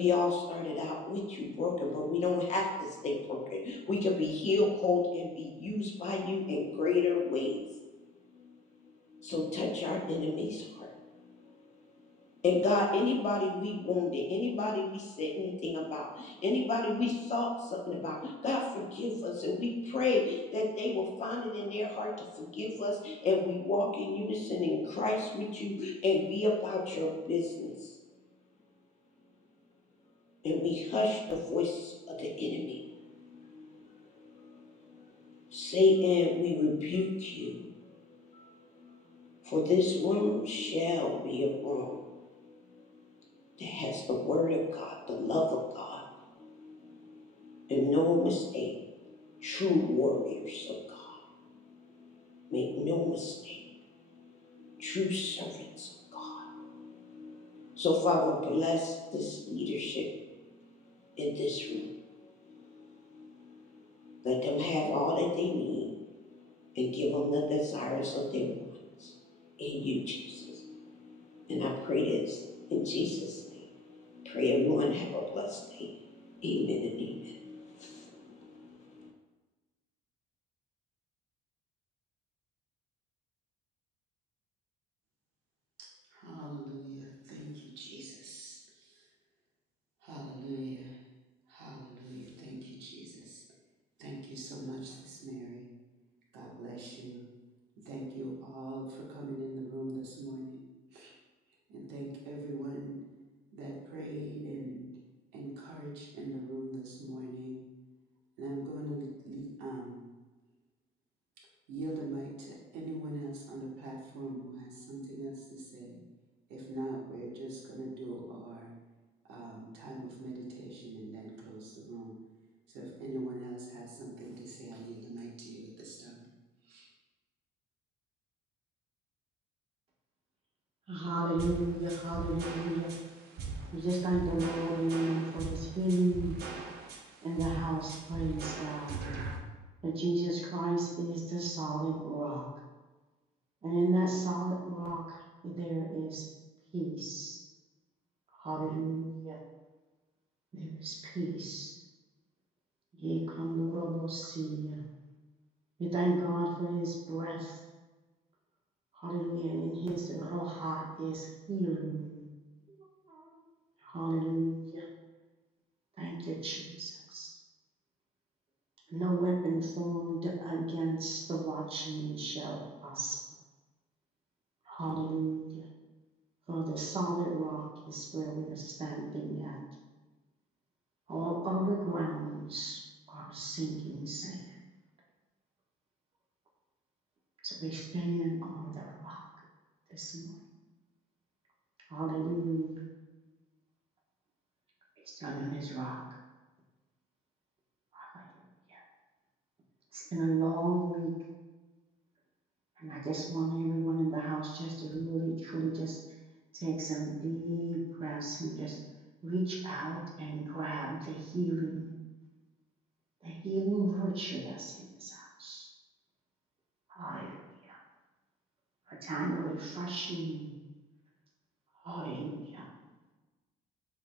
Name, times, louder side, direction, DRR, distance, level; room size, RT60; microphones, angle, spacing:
voice 1, 0.0-7.6 9.2-11.1 12.4-28.0 30.4-33.7 34.2-34.5 34.9-35.0 35.5-37.7 38.3-38.4 38.8-38.9 39.4-42.5 43.6-48.7 49.0-49.1 49.4-51.2 52.4-53.6 54.4-60.1 61.1-62.3 62.6-63.4 63.7-65.9 66.7-68.7 69.0-69.2 69.6-79.1, left 3 dB, 45° left, -1 dB, 1.0 m, -32 dB
voice 2, 85.8-89.1 90.0-91.0 91.5-93.4 94.0-95.7 96.3-97.2 97.8-101.2 101.7-103.0 103.5-104.8 105.3-107.6 108.4-110.0 111.7-116.0 116.5-118.7 119.3-122.1 122.7-126.3 126.6-126.9, right 1 dB, 90° right, -3 dB, 1.3 m, -42 dB
voice 3, 130.9-132.9 133.7-136.4 137.2-139.1 139.8-142.5 143.6-145.2 145.4-146.2 146.7-147.4 148.3-149.4 150.5-151.7 153.0-154.9 155.8-157.6 158.9-162.2 163.1-163.4 163.8-164.9 166.0-167.4 168.9-173.2 174.6-175.6 176.5-179.6 181.1-182.8 183.1-184.6 187.4-189.2 189.9-190.3 191.9-192.8 195.2-196.0 197.9-198.2 198.7-198.8 199.9-201.1 202.8-206.0 206.6-208.8 209.2-211.9 213.2-215.7 216.9-217.4 217.7-217.8 218.9-220.5 221.8-222.7, right 2 dB, 35° right, -3 dB, 1.1 m, -34 dB
sound 1, 131.4-139.4, right 4 dB, 65° right, 0.8 m, -40 dB
6.6 x 3.4 x 2.3 m, 1.2 s
cardioid pair, 110°, 17 cm